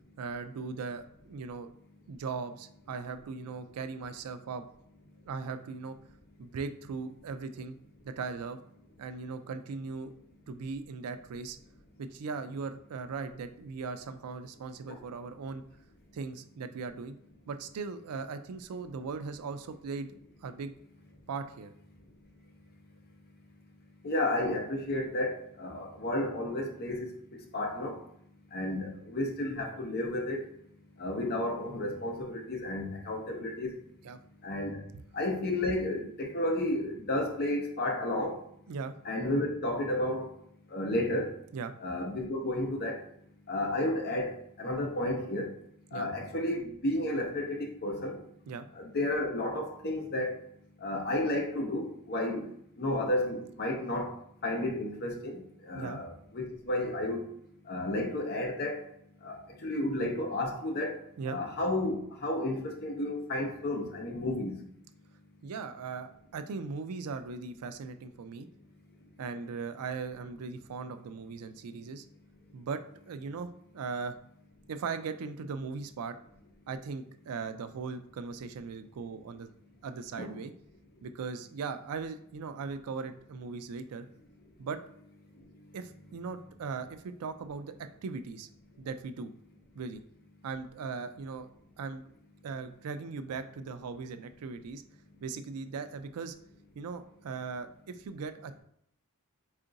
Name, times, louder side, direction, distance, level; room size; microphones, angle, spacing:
voice 1, 0.2-1.7 2.1-4.6 5.3-6.0 6.4-7.8 8.0-8.6 9.0-10.1 10.5-11.6 12.0-15.6 16.1-17.1 17.5-20.1 20.4-20.7 21.3-21.7 34.0-34.2 38.7-39.0 41.5-41.7 45.9-46.1 48.5-48.7 55.7-56.0 61.2-61.4 65.4-68.5 69.2-72.0 72.5-74.2 74.7-76.2 76.7-79.5 79.8-80.5 81.0-84.1 84.6-84.8 85.7-87.7 88.0-88.5 88.8-89.3 89.7-90.0 90.4-91.5 91.8-92.0 92.4-94.8 95.2-96.4 96.8-98.6, right 5 dB, 90° right, 0.4 m, -38 dB
voice 2, 24.0-28.0 28.5-30.4 31.0-33.8 34.4-34.8 35.1-38.4 39.0-40.3 40.7-41.3 41.8-43.0 43.5-45.5 45.9-48.2 48.8-50.4 50.8-52.5 52.8-54.1 54.4-57.3 57.7-58.9 59.2-61.0 61.3-64.6 80.2-80.3, left 1 dB, 45° left, 0.7 m, -32 dB
3.7 x 2.4 x 3.9 m
head